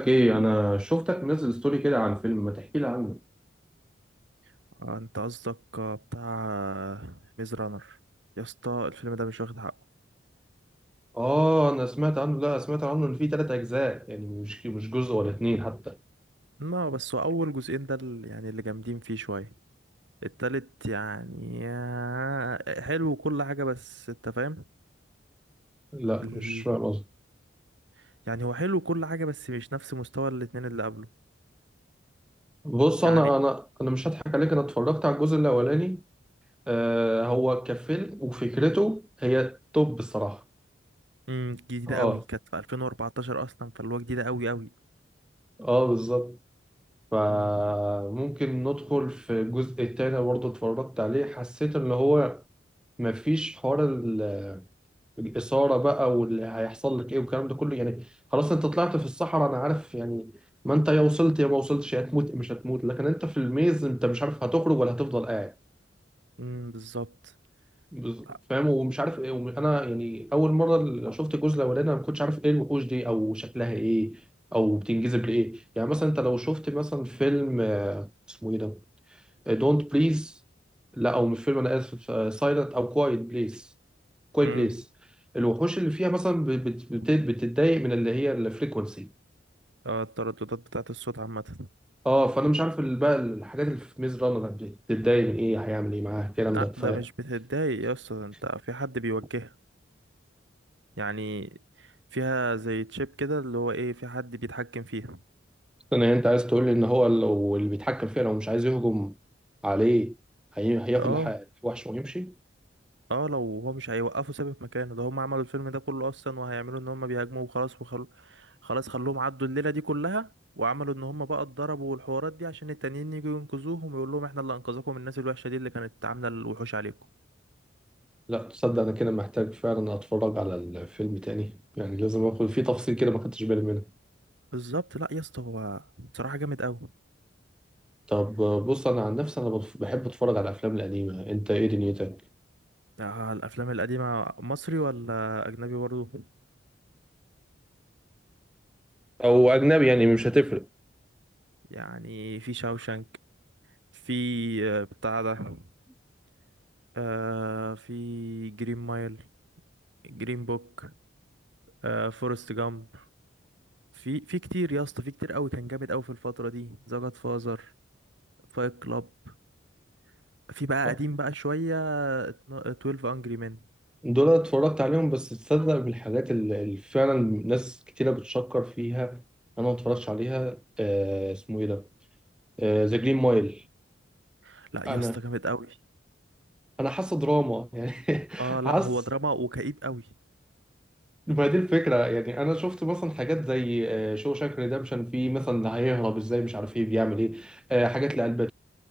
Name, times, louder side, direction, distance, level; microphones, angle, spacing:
voice 1, 0.0-3.2 11.1-16.0 25.9-27.0 32.6-36.0 36.7-40.4 41.9-42.2 45.6-46.4 47.1-52.4 53.0-54.6 55.2-60.3 60.6-65.5 67.9-74.2 74.5-78.8 79.5-80.3 81.0-83.7 84.3-84.8 85.3-89.1 92.0-97.0 105.9-109.1 109.6-110.2 110.6-112.3 128.3-133.8 138.1-142.2 149.2-150.7 170.9-171.0 174.0-179.2 179.6-181.9 182.6-183.6 184.9-185.2 186.8-188.9 191.3-198.5, equal, 5° right, 0.4 m, -26 dB
voice 2, 4.8-8.0 8.4-9.7 16.6-19.5 20.2-24.6 26.2-26.7 28.3-31.1 33.0-33.3 41.3-44.7 47.3-47.7 66.4-67.1 68.3-68.4 84.4-84.7 89.8-91.7 96.5-99.5 101.0-105.2 111.0-111.3 113.1-120.3 120.6-127.0 134.5-136.9 143.0-146.3 151.7-153.0 154.0-155.6 156.9-159.2 160.0-160.9 161.8-163.0 163.9-167.7 168.5-169.3 170.5-173.6 184.4-185.8 188.4-190.1, right 2 dB, 75° right, 3.0 m, -32 dB
head